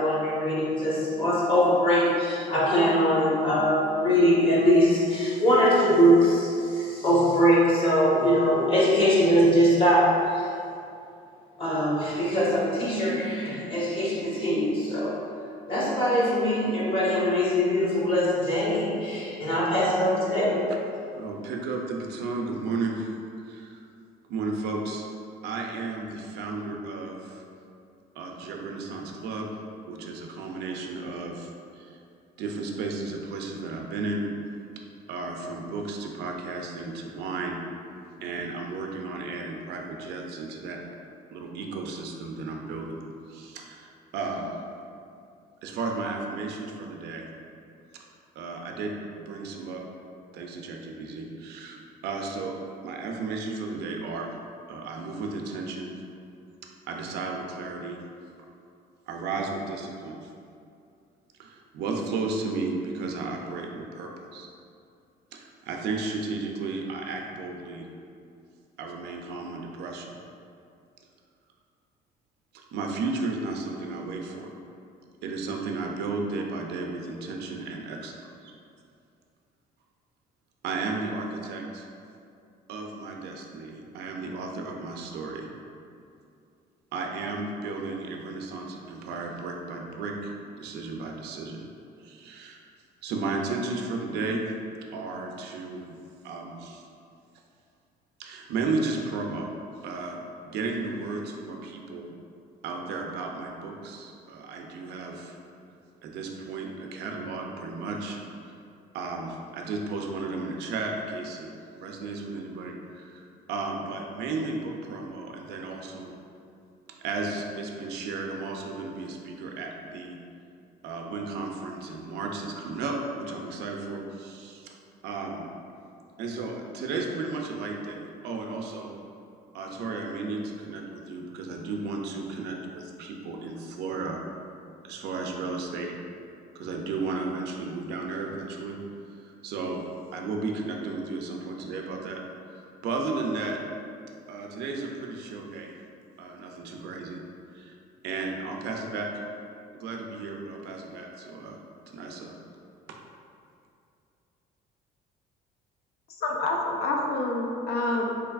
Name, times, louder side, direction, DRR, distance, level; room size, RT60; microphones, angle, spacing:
voice 1, 0.0-10.5 11.6-15.2 15.7-20.7, equal, 30° left, -7 dB, 1.1 m, -22 dB
voice 2, 21.1-23.1 23.5-23.8 24.3-25.0 25.4-27.4 28.2-29.5 29.9-32.0 32.4-34.2 35.1-37.6 38.2-40.8 41.3-44.6 45.6-47.3 48.4-48.9 49.2-49.8 50.3-52.5 52.8-54.3 54.7-55.9 56.9-58.0 59.1-60.3 61.4-64.5 65.3-67.9 68.8-70.2 72.5-74.5 75.2-78.1 78.4-78.5 80.6-81.9 82.7-85.5 86.9-91.6 92.0-92.6 93.0-94.4 94.9-96.0 96.2-96.8 98.2-99.5 99.8-102.1 102.6-105.3 106.0-108.2 108.9-111.5 111.8-116.1 117.0-120.2 120.8-124.7 125.0-125.5 126.2-128.9 129.5-134.2 134.8-136.0 136.5-138.8 139.2-139.8 140.1-142.2 142.5-143.6 144.3-145.7 146.2-147.2 147.5-147.8 148.0-149.1 149.8-151.6 151.9-152.3, right 3 dB, 80° right, 1 dB, 0.5 m, -34 dB
voice 3, 156.2-158.3, left 2 dB, 65° left, 0 dB, 0.5 m, -27 dB
3.7 x 3.3 x 2.3 m, 2.5 s
cardioid pair, 110°, 17 cm